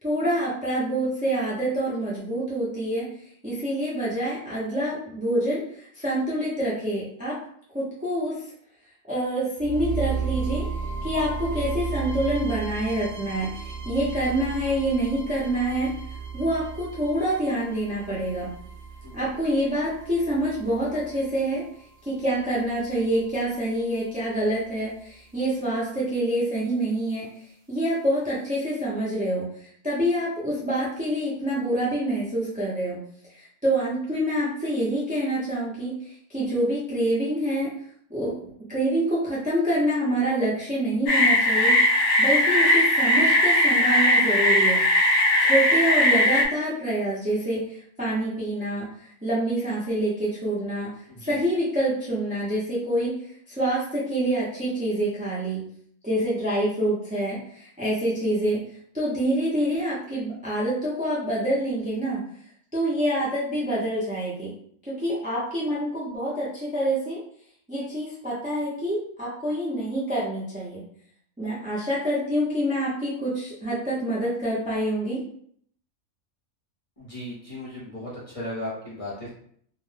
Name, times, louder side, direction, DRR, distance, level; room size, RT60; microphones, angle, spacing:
voice 1, 0.0-3.1 3.4-7.4 7.7-8.4 9.1-10.7 11.0-15.9 16.3-18.5 19.1-21.6 22.0-27.3 27.7-33.0 33.3-36.0 36.3-37.7 38.1-44.8 45.1-50.9 51.2-53.1 53.6-55.6 56.0-58.6 58.9-62.2 62.7-64.5 64.9-67.2 67.7-70.8 71.4-75.2, right 1 dB, 10° right, -7 dB, 0.4 m, -26 dB
sound 1, 9.6-23.6, right 5 dB, 75° right, 0.3 m, -35 dB
sound 2, 41.1-46.4, left 1 dB, 70° left, 0.9 m, -19 dB
voice 2, 77.0-79.3, left 1 dB, 30° left, -7 dB, 0.8 m, -36 dB
2.5 x 2.2 x 3.3 m, 0.63 s
omnidirectional pair, 1.4 m